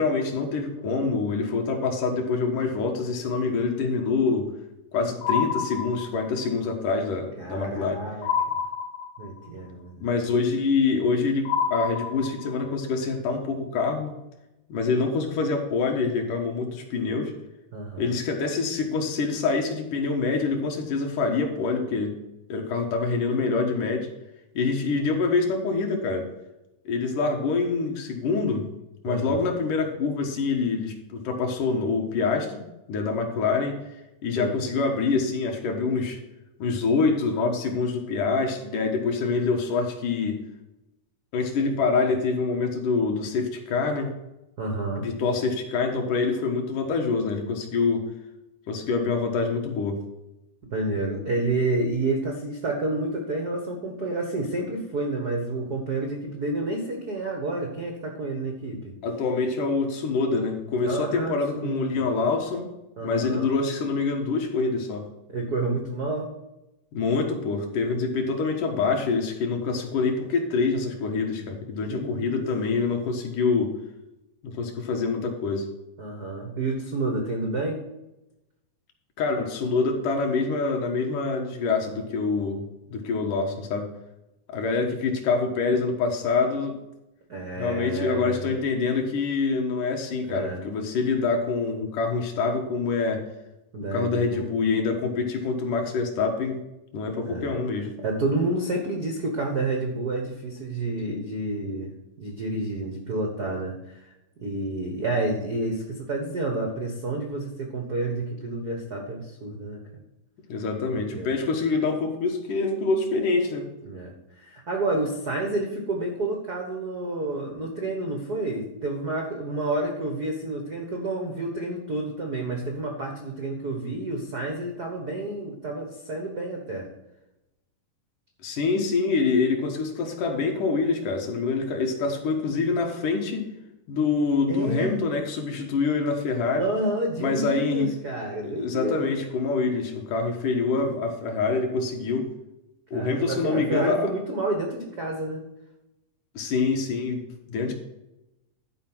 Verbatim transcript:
realmente não teve como, ele foi ultrapassado depois de algumas voltas e, se eu não me engano, ele terminou quase trinta segundos, quarenta segundos atrás da, da McLaren. Caraca, doideira, mano. Mas hoje, hoje ele, a Red Bull esse fim de semana conseguiu acertar um pouco o carro, mas ele não conseguiu fazer a pole, ele reclamou muito dos pneus. Uhum. Ele disse que até se, se, se ele saísse de pneu médio, ele com certeza faria pole, porque o carro estava rendendo melhor de médio. E, e deu para ver isso na corrida, cara. Eles largou em segundo, mas logo na primeira curva, assim, ele, ele ultrapassou o Piastri, né, da McLaren, e já conseguiu abrir, assim, acho que abriu uns, uns oito, nove segundos do Piastri, né? Depois também ele deu sorte que, antes dele parar, ele teve um momento do, do safety car, né? Uhum. Virtual safety car, então para ele foi muito vantajoso, né? Ele conseguiu, conseguiu abrir uma vantagem muito boa. Maneiro. Ele, e ele tá se destacando muito até em relação ao companheiro. Assim, sempre foi, né? Mas o companheiro de equipe dele, eu nem sei quem é agora. Quem é que tá com ele na equipe? Atualmente é o Tsunoda, né? Começou ah, a temporada com o Liam Lawson, ah, mas ele durou, se eu não me engano, duas corridas só. Ele correu muito mal? Muito, pô. Teve um desempenho totalmente abaixo. Ele disse que ele não classificou nem por Q três nessas corridas, cara. E durante a corrida também ele não conseguiu, não conseguiu fazer muita coisa. Uhum. E o Tsunoda tá indo bem? Cara, o Tsunoda tá na mesma, na mesma desgraça do que o, do que o Lawson, sabe? A galera que criticava o Pérez ano passado, é... realmente agora estão entendendo que não é assim, cara. É. Porque você lidar com um carro instável como é o carro da Red Bull e ainda competir contra o Max Verstappen, não é para qualquer é. um mesmo. É, todo mundo sempre diz que o carro da Red Bull é difícil de, de, de dirigir, de pilotar, né? E é, é isso que você está dizendo, a pressão de você ser companheiro de equipe do Verstappen é absurda, né, cara? Exatamente, o Pérez conseguiu lidar um pouco com isso porque é um piloto experiente, né? É. Agora, o Sainz, ele ficou bem colocado no, no treino, não foi? Teve uma, uma hora que eu vi assim no treino, que eu não vi o treino todo também, mas teve uma parte do treino que eu vi e o Sainz, ele estava bem, estava saindo bem até. Sim, sim, ele, ele conseguiu se classificar bem com a Williams, cara, se não me engano, ele se classificou inclusive na frente do, do é. Hamilton, né, que substituiu ele na Ferrari, oh, mas aí, Williams, cara, exatamente, como a Williams, um carro inferior à Ferrari, ele conseguiu, cara, o Hamilton, se não me engano... Foi muito mal e dentro de casa, né? Sim, sim, dentro de...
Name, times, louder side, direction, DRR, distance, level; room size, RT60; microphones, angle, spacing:
voice 1, 0.0-4.5 4.9-8.0 10.0-14.2 14.7-17.3 18.0-22.1 22.5-24.1 24.6-26.3 26.9-28.7 29.0-32.6 32.9-33.8 34.2-36.2 36.6-40.4 41.3-44.1 45.0-48.0 48.7-50.0 59.0-62.7 63.0-65.1 66.9-73.7 74.4-75.7 79.2-82.6 82.9-83.9 84.5-86.8 87.5-93.2 93.9-96.6 96.9-97.9 110.5-113.7 128.4-133.5 133.9-136.7 137.2-137.9 138.4-142.3 142.9-144.1 146.3-147.7, left 4 dB, 65° left, 3 dB, 2.7 m, -25 dB
sound 1, 5.2-6.5 8.2-9.5 11.5-12.7, left 7 dB, 90° left, 3.1 m, -28 dB
voice 2, 7.4-8.3 9.2-10.1 17.7-18.1 29.0-29.4 34.4-34.6 44.6-45.1 50.7-58.9 60.8-62.0 63.0-63.5 65.3-66.3 71.9-72.4 76.0-77.8 87.3-88.5 90.3-90.6 93.7-94.5 97.3-97.5 98.0-101.9 102.2-104.1 104.4-109.8 110.9-111.3 113.8-126.9 134.5-135.0 136.6-139.2 142.9-145.4, right 2 dB, 85° right, 2 dB, 0.8 m, -29 dB
11.5 x 4.9 x 6.1 m, 0.94 s
omnidirectional pair, 4.1 m